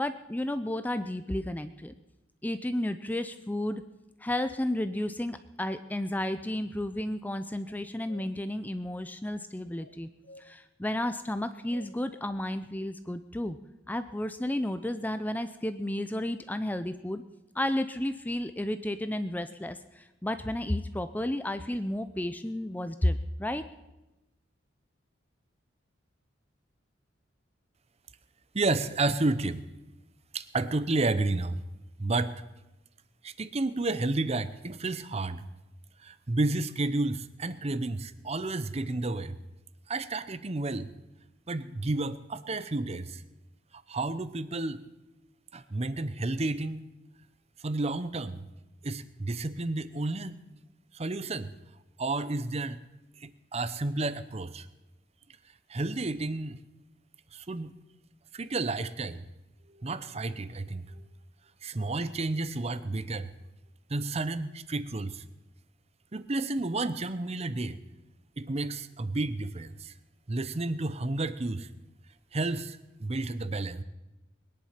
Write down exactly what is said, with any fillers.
but you know both are deeply connected. Eating nutritious food helps in reducing uh, anxiety, improving concentration, and maintaining emotional stability. When our stomach feels good, our mind feels good too. I've personally noticed that when I skip meals or eat unhealthy food, I literally feel irritated and restless, but when I eat properly, I feel more patient and positive, right? Yes, absolutely. I totally agree now. But sticking to a healthy diet, it feels hard. Busy schedules and cravings always get in the way. I start eating well, but give up after a few days. How do people maintain healthy eating for the long term? Is discipline the only solution, or is there a simpler approach? Healthy eating should fit your lifestyle, not fight it, I think. Small changes work better than sudden strict rules. Replacing one junk meal a day, it makes a big difference. Listening to hunger cues helps build the balance.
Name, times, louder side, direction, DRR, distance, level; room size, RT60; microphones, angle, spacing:
voice 1, 0.0-1.9 2.4-3.8 4.2-10.1 10.4-13.6 13.9-17.2 17.5-23.6, left 1 dB, 10° left, 11 dB, 0.5 m, -32 dB
sound 1, 7.7-8.3 9.8-10.4 11.3-11.9, left 1 dB, 55° left, 1.1 m, -52 dB
voice 2, 28.5-29.6 30.3-31.6 32.0-32.4 33.2-35.5 36.0-39.4 39.9-40.9 41.5-43.2 43.9-44.8 45.5-46.8 47.6-48.5 48.8-50.4 50.9-51.5 52.0-52.8 53.2-54.7 55.7-56.6 57.3-57.7 58.3-59.2 59.7-61.1 61.6-63.3 63.9-65.2 66.1-67.8 68.4-69.9 70.3-71.7 72.3-73.8, right 2 dB, 35° right, 14 dB, 0.7 m, -31 dB
21.5 x 10.5 x 5.8 m, 0.98 s
head